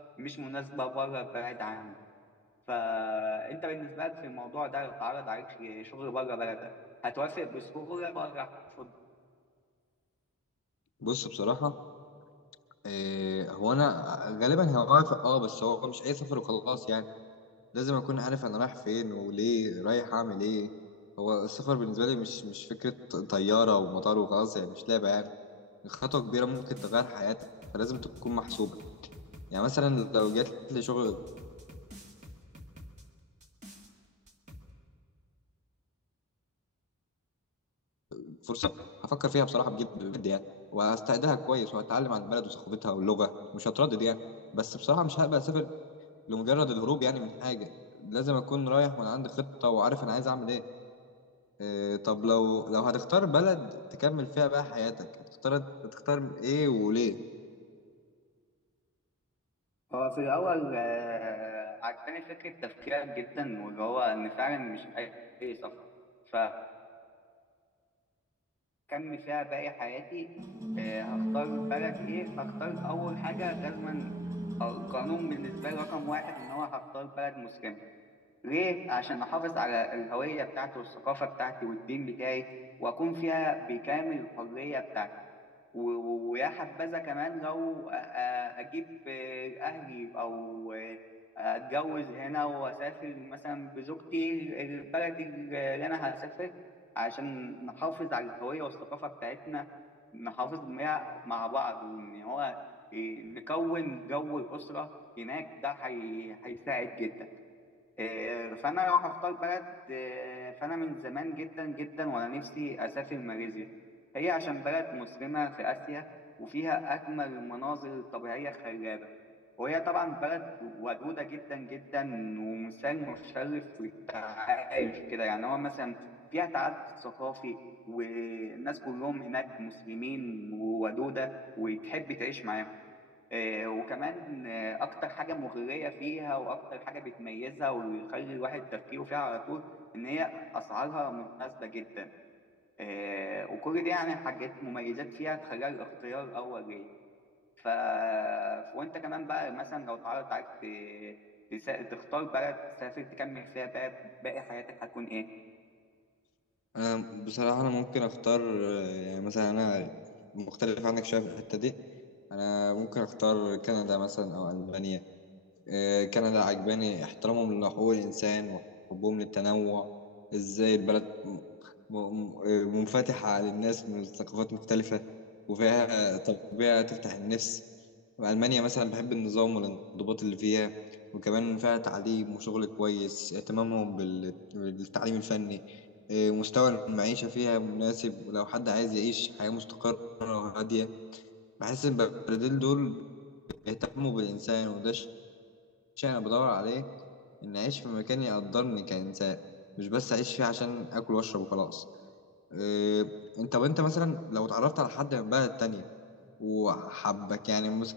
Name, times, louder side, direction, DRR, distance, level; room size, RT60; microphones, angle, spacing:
voice 1, 0.2-1.9 2.7-6.6 7.0-8.5 8.8-8.9 59.9-62.3 62.6-65.1 65.4-65.7 66.3-66.5 68.9-70.3 70.8-74.1 74.6-77.8 78.4-82.4 82.8-85.1 85.7-91.0 91.4-96.5 96.9-99.6 100.1-102.6 102.9-104.9 105.2-107.1 108.0-109.6 109.9-113.6 114.1-116.0 116.4-119.0 119.6-125.9 126.3-127.5 127.9-131.3 131.6-132.7 133.3-139.6 139.9-142.1 142.8-146.9 147.6-151.1 151.5-152.5 152.8-153.9 154.2-154.6 154.9-155.2, left 2 dB, 10° left, 0 dB, 1.1 m, -35 dB
voice 2, 11.0-11.7 12.8-17.1 17.7-20.7 21.2-25.3 25.8-27.4 27.7-28.8 29.5-31.2 38.1-38.7 39.0-40.4 40.7-44.2 44.5-45.7 46.3-47.7 48.0-50.6 51.6-55.1 55.4-55.6 55.9-57.2 156.7-159.9 160.3-161.7 162.3-165.0 165.7-168.6 168.9-169.9 170.3-171.4 171.9-175.0 175.5-177.6 178.2-180.7 181.1-185.8 186.1-191.2 191.6-193.0 193.7-195.1 196.0-196.8 197.4-199.4 199.8-201.8 202.5-205.8 206.4-207.9, left 5 dB, 65° left, 9 dB, 0.5 m, -29 dB
sound 1, 26.0-27.1 27.4-30.5 30.8-33.1 33.4-33.9 34.3-34.7, equal, 35° right, 1.9 m, -50 dB
sound 2, 70.4-76.6, right 1 dB, 15° right, 0.8 m, -38 dB
27.5 x 23.0 x 6.3 m, 2.2 s
head